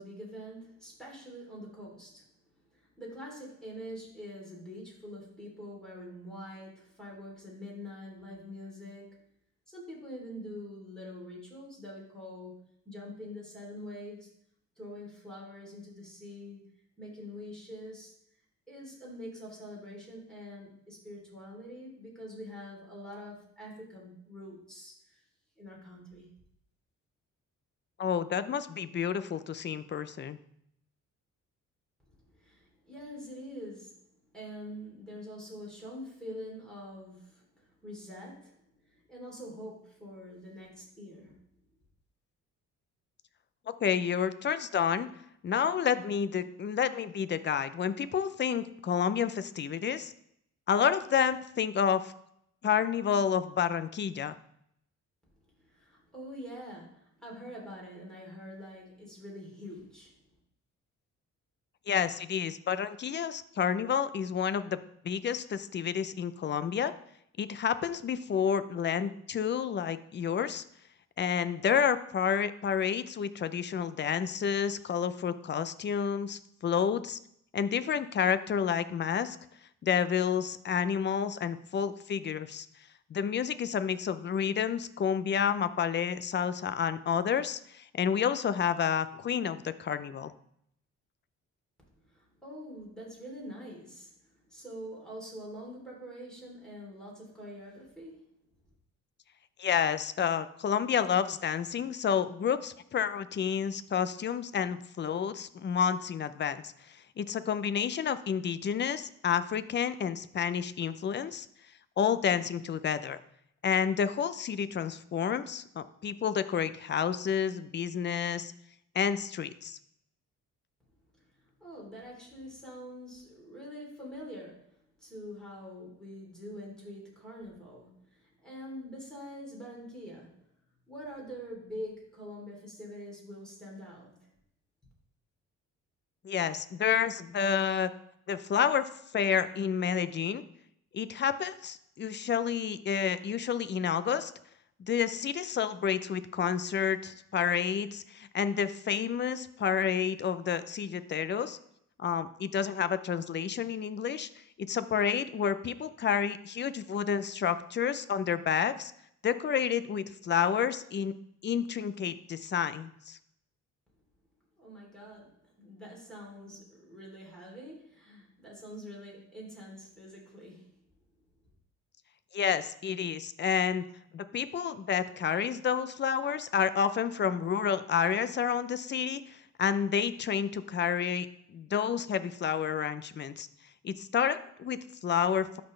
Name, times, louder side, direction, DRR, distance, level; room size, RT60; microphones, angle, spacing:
voice 1, 0.0-2.3 2.7-9.2 9.7-14.3 14.8-16.6 17.0-18.2 18.7-25.2 25.6-26.3 32.3-34.0 34.3-41.4 55.6-60.2 92.1-98.4 121.1-130.4 130.9-134.3 164.6-170.7, equal, ahead, -4 dB, 3.1 m, -45 dB
voice 2, 28.0-30.4 43.8-45.1 45.4-50.1 50.7-52.1 52.6-54.3 61.9-66.9 67.4-70.6 71.2-77.2 77.5-79.4 79.8-82.7 83.1-90.3 99.6-111.5 112.0-113.2 113.6-118.5 118.9-119.8 136.2-137.9 138.3-138.8 139.1-140.4 140.9-144.3 144.8-151.6 152.0-154.3 154.6-158.9 159.2-161.1 161.4-163.2 172.3-173.9 174.1-183.5 183.8-185.6, left 8 dB, 35° left, 13 dB, 0.5 m, -30 dB
12.0 x 4.2 x 3.2 m, 0.71 s
cardioid pair, 90°, 30 cm